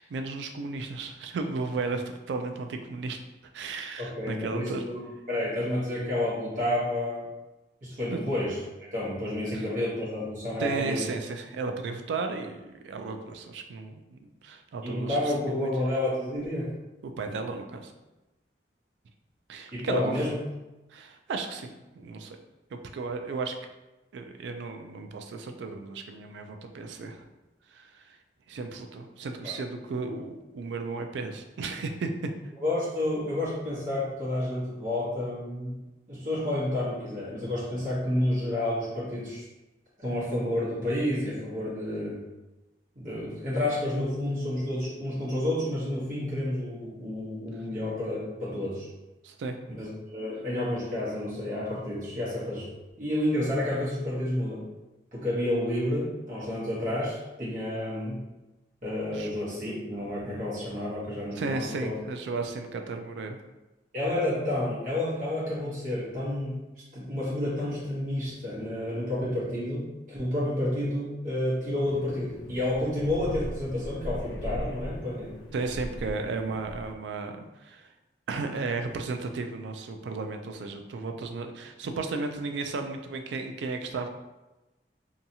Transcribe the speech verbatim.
Menos nos comunistas. O meu avô era totalmente anticomunista Ok, naquela mas altura. isso, espera aí, estás-me a dizer que ela votava. Isto foi depois. Então, depois no início da vida, depois da Revolução, ela Tem, podia. sim, sim, sim. Ela podia votar e ela, acho que não, na E altura não se votava percebia porque o muito. avô dela decidiria. O pai dela, no caso. E Porque ela votava gosta. mesmo. Acho que sim, não sei. Eu, porque eu, eu acho que. Eu, eu não, não posso ter certeza, mas acho que a minha mãe vota P S. E sempre votou. Sendo que, Pá, sendo que o, o meu irmão é P S. Eu gosto, eu gosto de pensar que toda a gente que vota, hum, as pessoas podem votar no que quiserem, mas eu gosto de pensar que, no geral, os partidos que estão a favor do país e a favor de, de- entre aspas, no fundo, somos todos uns contra os outros, mas no fim queremos o, o- o melhor para, para todos. Sim. Mas eh, em alguns casos, eu não sei, há partidos e há certas. E o engraçado é que às vezes os partidos mudam. Porque havia o LIVRE, há uns anos atrás, tinha hum, eh, Joacine, não lembro como é que ela se chamava, que eu já não, Sim, não sim. recordo. Deixou assim de Cátar Moreira. Ela era tão, ela, ela acabou de ser tão, extre- uma figura tão extremista na- no próprio partido, que o próprio partido eh, tirou-a do partido. E ela continuou a ter representação, porque ela foi deputada, não é? Sim, sim, porque é uma, é uma é representativo do nosso Parlamento, ou seja, tu votas na... Supostamente ninguém sabe muito bem quem, quem é que está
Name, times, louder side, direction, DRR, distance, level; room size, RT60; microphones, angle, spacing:
voice 1, 0.0-3.2 3.5-4.8 8.1-8.2 9.5-9.7 10.6-15.7 17.0-17.9 19.5-20.3 20.9-22.4 22.7-23.6 24.1-27.2 27.7-28.2 28.5-32.3 49.2-49.6 59.1-59.3 61.4-63.4 75.5-77.9 78.3-84.1, right 3 dB, 85° right, 5 dB, 0.3 m, -34 dB
voice 2, 4.0-7.3 7.8-11.0 14.8-16.7 19.7-20.4 29.4-29.5 32.6-39.4 40.0-42.3 42.9-48.9 49.8-52.7 53.0-54.7 55.1-58.3 58.8-61.9 63.9-66.6 66.9-75.3, left 1 dB, 45° right, -9 dB, 0.9 m, -30 dB
sound 1, 71.8-76.9, equal, 75° left, 0.4 m, -39 dB
2.7 x 2.3 x 2.7 m, 1.0 s
head